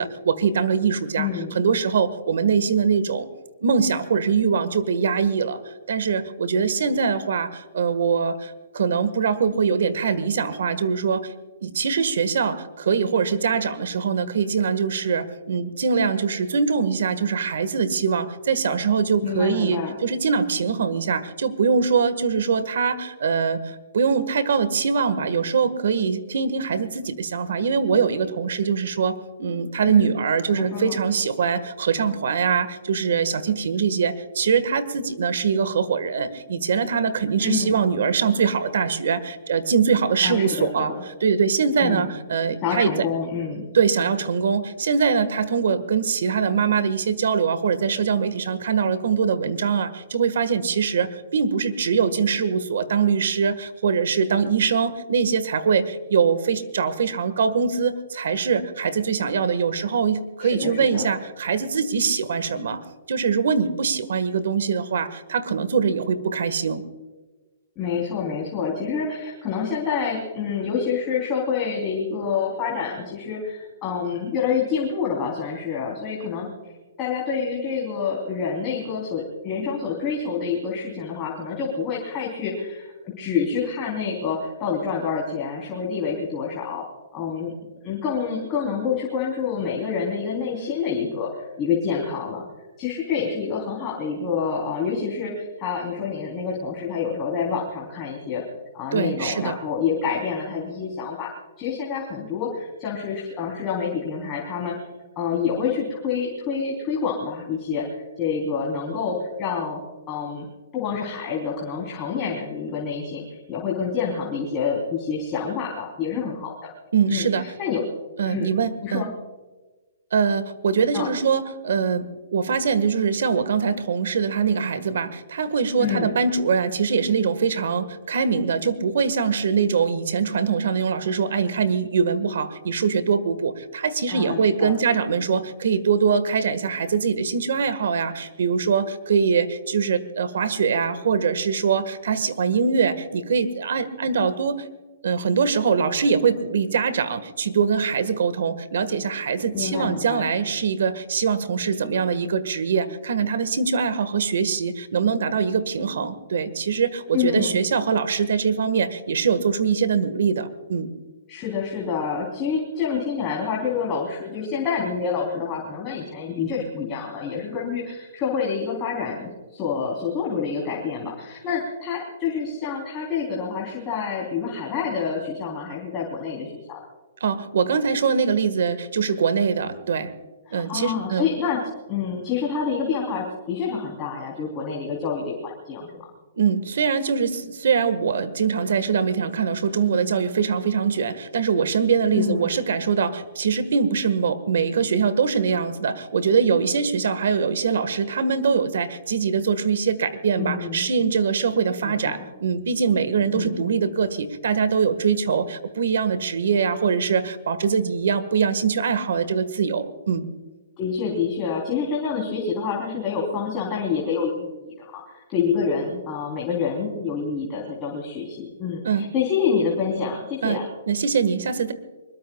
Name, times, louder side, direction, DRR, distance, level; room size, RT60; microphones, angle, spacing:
voice 1, 0.0-1.3 1.5-3.3 3.6-5.6 5.9-11.3 11.6-40.9 41.2-42.9 43.7-62.8 63.1-66.8 98.9-99.6 116.9-117.5 118.2-119.1 120.1-144.7 145.0-160.9 177.2-180.1 180.5-181.3 186.4-210.3 218.8-219.1 220.4-221.7, right 6 dB, 75° right, 12 dB, 1.6 m, -23 dB
voice 2, 1.2-1.6 19.2-20.0 29.8-30.1 30.5-31.0 37.4-37.8 40.2-41.0 41.8-42.2 42.6-43.7 60.4-61.1 67.8-76.5 77.0-86.8 87.1-87.5 87.8-92.4 92.8-98.4 98.7-101.3 101.6-104.8 105.2-107.9 108.2-109.8 110.1-110.5 110.7-116.5 117.1-117.8 118.2-118.5 118.8-119.1 120.9-121.1 125.8-126.2 134.1-134.7 149.5-150.3 157.1-157.6 161.3-176.8 180.5-181.6 181.9-186.1 192.1-192.4 200.4-200.9 201.8-202.3 203.3-203.6 210.8-220.7, left 6 dB, 25° left, -3 dB, 3.6 m, -27 dB
23.5 x 21.5 x 2.4 m, 1.3 s
hypercardioid pair, 160°, 0 cm